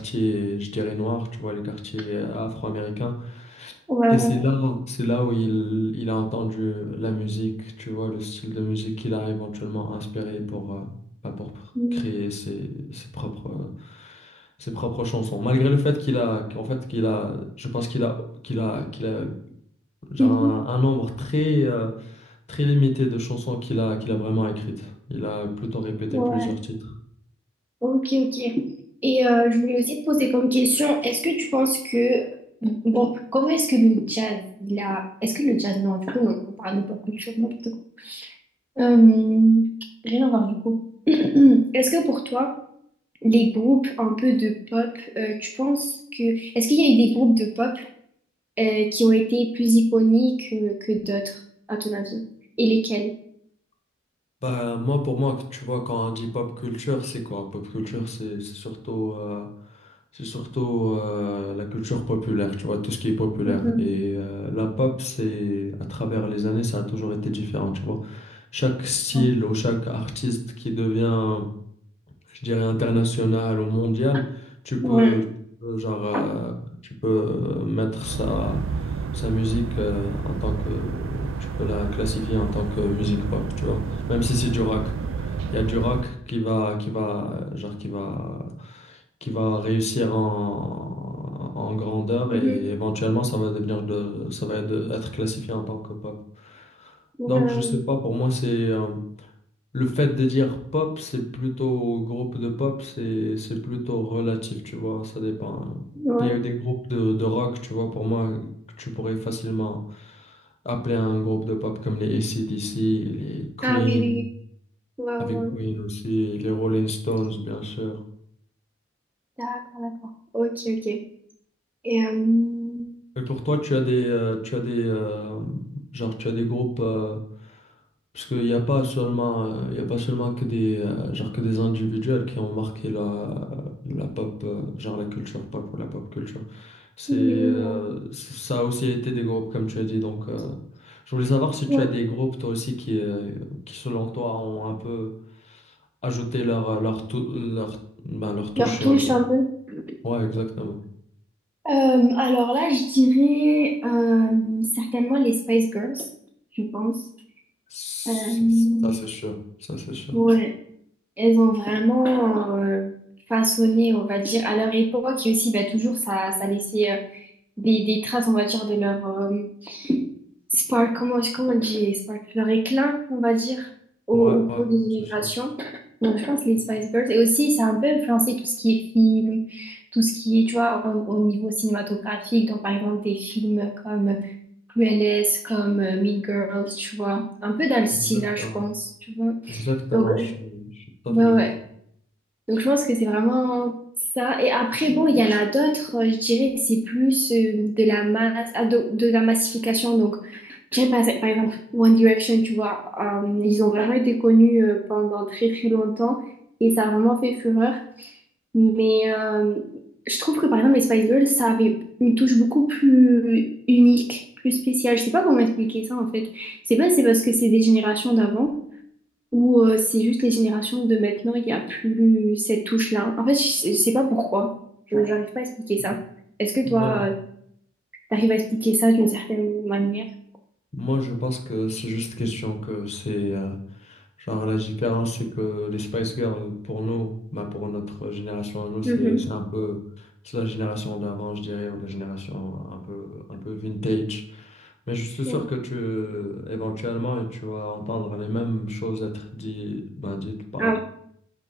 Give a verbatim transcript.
quartiers, je dirais noirs, tu vois, les quartiers afro-américains. Ouais, Et c'est ouais. là, c'est là où il, il a entendu la musique, tu vois, le style de musique qu'il a éventuellement inspiré pour, euh, bah, pour Mm. créer ses, ses propres, euh, ses propres chansons. Malgré le fait qu'il a, qu'en fait, qu'il a, je pense qu'il a, qu'il a, qu'il a genre un, Mhm. un nombre très, euh, très limité de chansons qu'il a, qu'il a vraiment écrites. Il a plutôt répété plusieurs Ouais. titres. Ok, ok. Et euh, je voulais aussi te poser comme question, est-ce que tu penses que, bon, comment est-ce que le jazz, il a, est-ce que le jazz, non, du coup, non, on parle de pop culture, n'importe quoi. Euh, rien à voir, du coup. Est-ce que pour toi, les groupes un peu de pop, euh, tu penses que, est-ce qu'il y a eu des groupes de pop euh, qui ont été plus iconiques que, que d'autres, à ton avis? Et lesquels? Bah, moi, pour moi, tu vois, quand on dit pop culture, c'est quoi? Pop culture, c'est c'est surtout, euh, c'est surtout euh, la culture populaire, tu vois, tout ce qui est populaire. Mhm. Et euh, la pop, c'est, à travers les années, ça a toujours été différent, tu vois. Chaque style ou chaque artiste qui devient, je dirais, international ou mondial, tu peux, Ouais. euh, genre, euh, tu peux euh, mettre sa, sa musique euh, en tant que, tu peux la classifier en tant que musique pop, tu vois. Même si c'est du rock. Il y a du rock qui va, qui va, euh, genre, qui va, qui va réussir en, en grandeur et Mhm. éventuellement ça va devenir de, ça va être, être classifié en tant que pop. Donc, je sais Ouais. pas, pour moi, c'est, euh, le fait de dire pop, c'est plutôt groupe de pop, c'est c'est plutôt relatif, tu vois, ça dépend. Il y a eu Ouais. des groupes de, de rock, tu vois, pour moi, que tu pourrais facilement appeler un groupe de pop comme les A C D C, les Ah oui, Queen, oui, oui. Ouais, avec ouais. Queen aussi, les Rolling Stones, bien sûr. D'accord, d'accord. Ok, ok. Et euh, Et pour toi, tu as des, euh, tu as des, euh, genre, tu as des groupes, euh, parce qu'il n'y a pas seulement, euh, il y a pas seulement que des, euh, genre, que des individuels qui ont marqué la, la pop, euh, genre la culture pop ou la pop culture. C'est, oui, ouais. euh, ça a aussi été des groupes, comme tu as dit. Donc, euh, je voulais savoir si tu as Ouais. des groupes, toi aussi, qui, euh, qui selon toi, ont un peu ajouté leur, leur, tou- leur, ben, leur Leur touche. touche euh, un peu. Ouais, exactement. Euh, alors là, je dirais euh, certainement les Spice Girls, je pense. Ça, Euh, c'est sûr. Ça, c'est sûr. ouais. Elles ont vraiment euh, façonné, on va dire, à leur époque et aussi bah, toujours ça, ça laissait euh, des, des traces, on va dire, de leur euh, spark, comment, comment on dit spark, leur éclat, on va dire, au, Ouais, au ouais, cours des c'est sûr. générations. Donc je pense les Spice Girls. Et aussi, ça a un peu influencé tout ce qui est film, tout ce qui est, tu vois, au, au niveau cinématographique. Donc par exemple des films comme Clueless, comme euh, Mean Girls, tu vois. Un peu dans le style là, je Exactement. pense, tu vois. Donc, Exactement, je suis, je suis tout à fait ouais, d'accord. ouais. Donc je pense que c'est vraiment ça. Et après, bon, il y en a d'autres, euh, je dirais que c'est plus euh, de la masse, ah, de, de la massification. Donc, je dirais par, par exemple One Direction, tu vois, euh, ils ont vraiment été connus euh, pendant très très longtemps et ça a vraiment fait fureur. Mais euh, je trouve que par exemple les Spice Girls, ça avait une touche beaucoup plus unique, plus spéciale. Je sais pas comment expliquer ça en fait. C'est pas si c'est parce que c'est des générations d'avant ou euh, c'est juste les générations de maintenant, il n'y a plus cette touche-là. En fait, je ne sais pas pourquoi. Je n'arrive pas à expliquer ça. Est-ce que toi, Ouais. tu arrives à expliquer ça d'une certaine manière? Moi, je pense que c'est juste question que c'est, euh, genre, la différence, c'est que les Spice Girls, pour nous, bah, pour notre génération à nous, c'est c'est un Mhm. peu, c'est la génération d'avant, je dirais, ou la génération un peu, un peu vintage. Mais je suis sûr Ouais. que tu, éventuellement, tu vas entendre les mêmes choses être dites, bah, dites par, Ah.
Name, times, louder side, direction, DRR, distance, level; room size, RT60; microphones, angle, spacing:
voice 1, 0.0-3.7 4.1-11.0 11.2-11.7 11.9-18.1 18.4-19.3 20.1-26.5 26.8-26.9 54.4-59.5 60.1-71.5 72.3-75.2 75.6-76.5 77.0-84.8 85.1-96.1 96.4-96.9 97.3-99.0 99.7-105.8 106.2-108.5 108.8-110.4 110.6-114.2 115.2-118.0 123.2-125.6 125.9-127.2 127.5-127.6 128.1-140.5 140.8-143.4 143.7-145.1 145.5-145.6 146.0-147.8 148.0-149.1 150.0-150.8 157.7-159.3 159.7-160.2 174.1-174.6 175.2-175.3 188.1-188.6 189.5-191.6 226.7-227.0 230.7-233.6 233.8-250.8, left 1 dB, 35° left, 6 dB, 0.8 m, -27 dB
voice 2, 3.9-4.4 11.7-12.1 20.2-20.5 26.1-26.5 27.8-28.7 29.0-32.3 32.6-38.4 38.8-39.7 40.0-40.8 41.1-42.6 43.2-47.9 48.6-51.4 51.7-52.2 52.6-53.1 63.5-63.9 69.2-69.3 74.8-75.2 76.1-76.3 92.3-92.6 97.2-97.8 106.0-106.4 113.6-114.2 115.0-115.6 119.4-121.0 121.8-123.0 137.1-137.8 141.7-141.9 148.6-150.0 151.6-156.1 156.5-157.0 158.1-158.9 160.1-160.5 161.2-163.0 163.3-167.3 167.6-170.1 170.5-173.7 174.1-184.3 184.8-190.3 191.1-191.5 192.5-193.8 194.2-206.2 206.6-208.1 208.5-209.7 210.1-218.6 219.3-224.6 224.9-226.0 226.4-227.2 228.1-230.1 238.8-239.2 245.2-245.4 250.6-250.8, right 1 dB, 10° right, 3 dB, 0.5 m, -21 dB
sound 1, 78.0-86.0, right 5 dB, 75° right, 0.4 m, -29 dB
5.3 x 3.4 x 5.4 m, 0.66 s
head